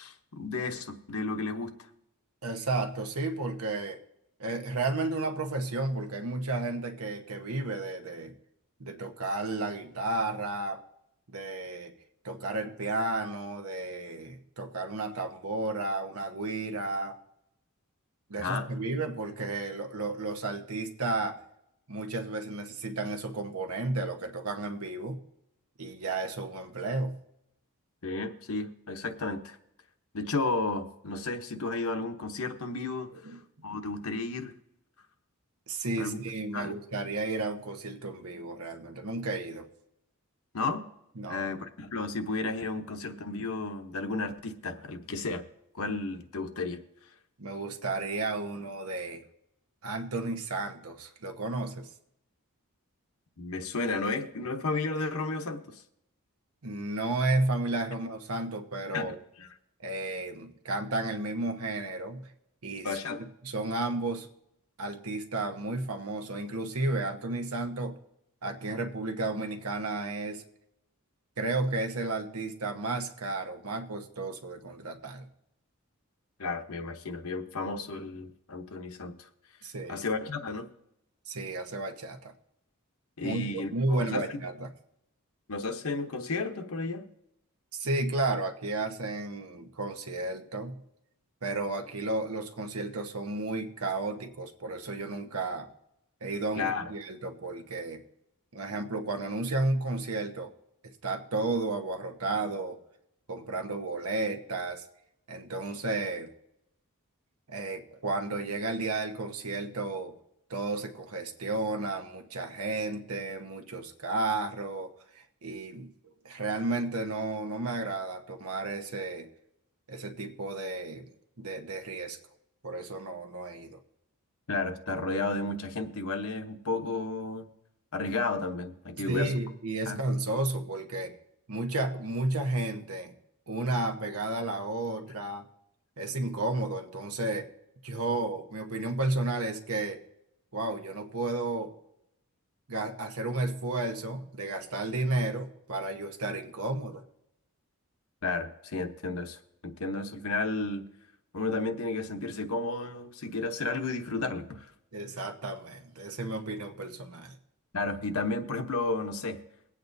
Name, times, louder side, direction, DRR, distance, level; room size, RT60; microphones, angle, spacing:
voice 1, 0.0-1.7 18.4-18.7 28.0-29.6 30.1-33.1 33.6-34.5 36.0-36.2 36.5-36.7 40.5-40.9 41.3-45.4 45.7-46.8 53.4-55.8 58.9-59.5 62.8-63.2 76.4-79.2 79.9-80.7 83.2-84.4 85.5-87.1 96.6-96.9 124.5-127.5 127.9-129.3 129.9-130.0 148.2-150.9 151.3-154.7 157.7-159.4, left 3 dB, 75° left, 7 dB, 0.9 m, -33 dB
voice 2, 2.4-4.0 4.4-8.3 8.8-10.8 11.3-11.9 12.2-17.2 18.3-21.4 21.9-25.2 25.8-27.2 33.2-33.4 35.7-39.7 41.2-41.5 47.4-49.2 49.8-51.9 56.6-59.2 59.8-62.3 62.6-64.3 64.8-68.0 68.4-70.5 71.4-75.3 79.6-80.0 81.3-82.3 83.2-84.7 87.7-90.8 91.4-95.7 96.2-98.0 98.5-100.5 100.8-102.8 103.3-104.8 105.3-106.3 107.5-110.1 110.5-115.9 116.2-119.3 119.9-121.1 121.4-122.2 122.6-123.8 129.1-131.1 131.5-133.1 133.5-135.5 136.0-137.5 137.8-140.0 140.5-141.7 142.7-147.0 154.9-157.4, right 2 dB, 80° right, 6 dB, 1.1 m, -32 dB
22.0 x 8.6 x 2.7 m, 0.83 s
head